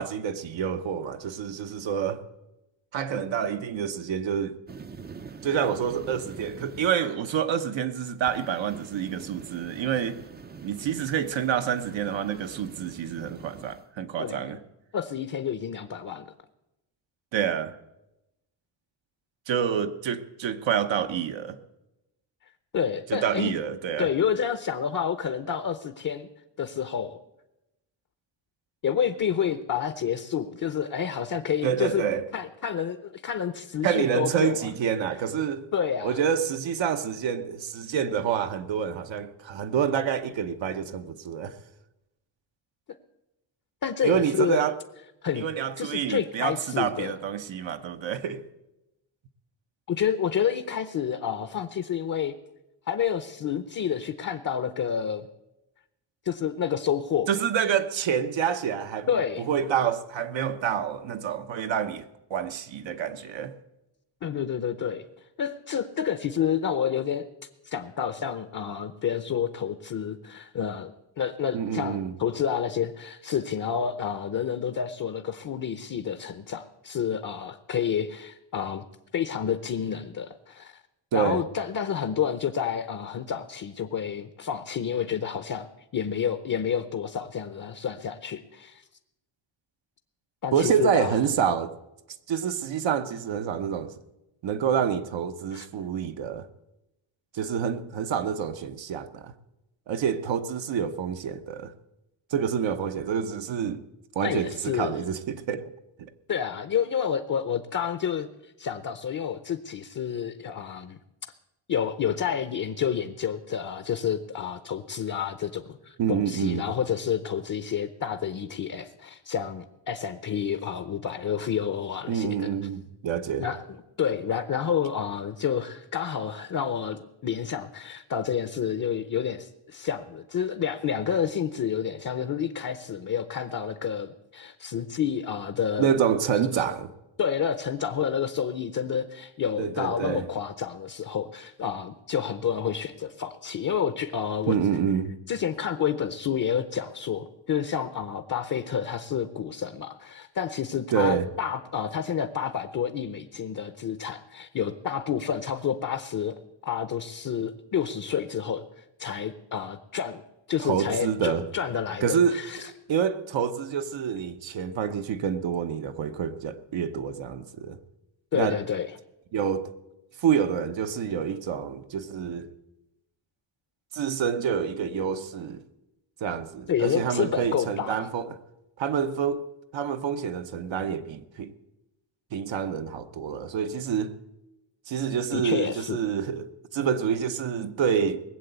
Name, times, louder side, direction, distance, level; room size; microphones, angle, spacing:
voice 1, 0.0-2.2 2.9-4.5 5.4-10.2 10.6-14.6 17.3-17.8 19.5-21.6 23.1-24.1 31.6-32.3 33.8-35.6 36.0-41.6 44.0-44.7 45.4-48.4 57.3-59.1 59.4-62.0 62.3-63.6 71.5-72.1 81.1-81.4 90.5-91.7 92.3-93.9 94.4-96.5 97.3-99.3 99.9-101.7 102.3-103.8 104.1-105.7 106.0-106.1 116.0-116.6 122.1-123.5 135.8-136.9 139.6-140.3 144.5-145.1 150.9-151.3 160.6-161.4 162.0-162.4 162.9-167.8 168.3-168.6 169.3-169.7 170.2-172.5 173.9-175.6 176.2-178.3 178.8-179.4 179.7-181.5 182.3-184.1 184.9-188.2, right 8 dB, 80° right, 1.0 m, -27 dB
sound 1, 4.7-6.9 8.3-13.8, right 5 dB, 25° right, 0.4 m, -44 dB
voice 2, 14.2-14.6 14.9-16.3 22.7-23.6 24.0-26.3 26.6-27.2 28.8-32.0 32.3-34.7 35.7-36.2 43.8-44.6 45.2-45.4 45.8-47.1 49.9-52.4 52.9-55.3 56.2-57.3 59.1-59.5 64.2-65.1 65.4-67.3 67.6-78.8 79.1-80.8 81.1-85.7 85.9-88.8 90.4-91.1 95.5-95.7 104.2-105.0 106.3-111.0 111.7-122.5 123.4-123.6 124.0-135.9 136.6-136.7 137.2-144.6 145.3-156.3 156.6-158.6 159.0-160.2 160.5-162.7 168.3-168.9 176.7-178.1 185.3-186.0, left 8 dB, 45° left, 0.7 m, -29 dB
20.0 x 7.7 x 8.1 m
wide cardioid pair, 140°, 45 cm